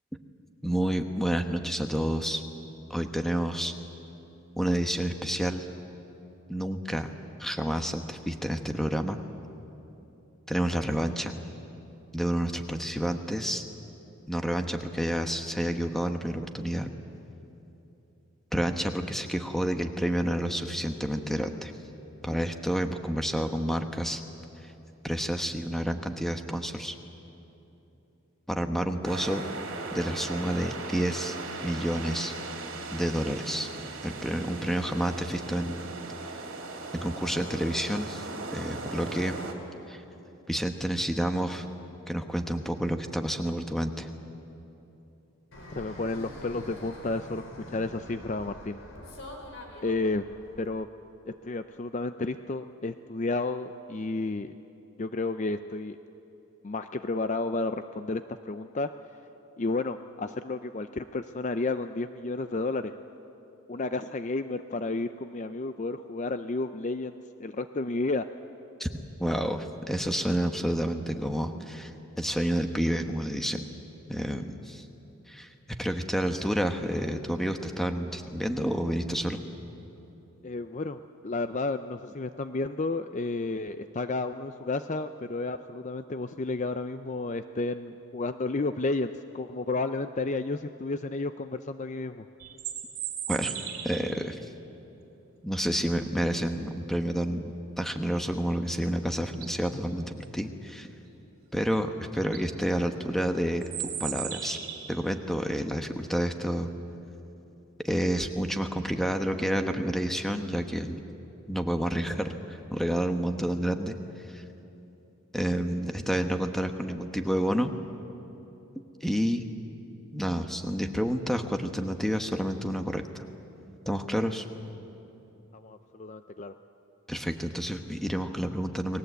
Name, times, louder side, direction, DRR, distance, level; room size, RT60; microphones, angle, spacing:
voice 1, 0.6-2.4 2.9-3.7 4.6-5.7 6.5-7.1 7.4-9.2 10.5-11.4 12.1-13.6 14.3-16.9 18.5-21.7 22.2-24.2 24.6-24.7 25.0-27.0 28.5-29.4 29.9-31.4 31.6-32.3 32.9-33.7 34.0-35.8 36.9-38.3 38.5-39.3 39.9-40.0 40.5-41.7 42.1-44.1 68.8-68.9 69.2-71.9 72.2-73.7 74.1-74.9 75.3-75.5 75.8-79.4 93.3-93.6 93.8-94.5 95.4-100.9 101.5-104.6 104.9-106.7 107.8-111.0 111.5-114.0 114.3-114.4 115.3-117.7 119.0-119.5 120.1-123.2 123.9-124.4 127.1-129.0, equal, ahead, 6 dB, 1.1 m, -29 dB
sound 1, 29.0-39.5, right 3 dB, 65° right, 3.0 m, -38 dB
Fixed-wing aircraft airplane, 45.5-50.7, left 1 dB, 60° left, 3.9 m, -45 dB
voice 2, 45.7-48.8 49.8-50.2 50.6-50.9 51.3-54.5 55.0-56.0 56.6-58.9 59.6-63.0 63.7-68.3 80.4-92.3 125.5-126.5, left 3 dB, 35° left, 10 dB, 0.5 m, -32 dB
sound 2, 92.4-94.2 98.7-98.8 99.3-99.7 101.7-101.8 102.2-102.4 103.6-105.0, right 9 dB, 45° right, 2.9 m, -36 dB
29.5 x 20.0 x 8.1 m, 3.0 s
head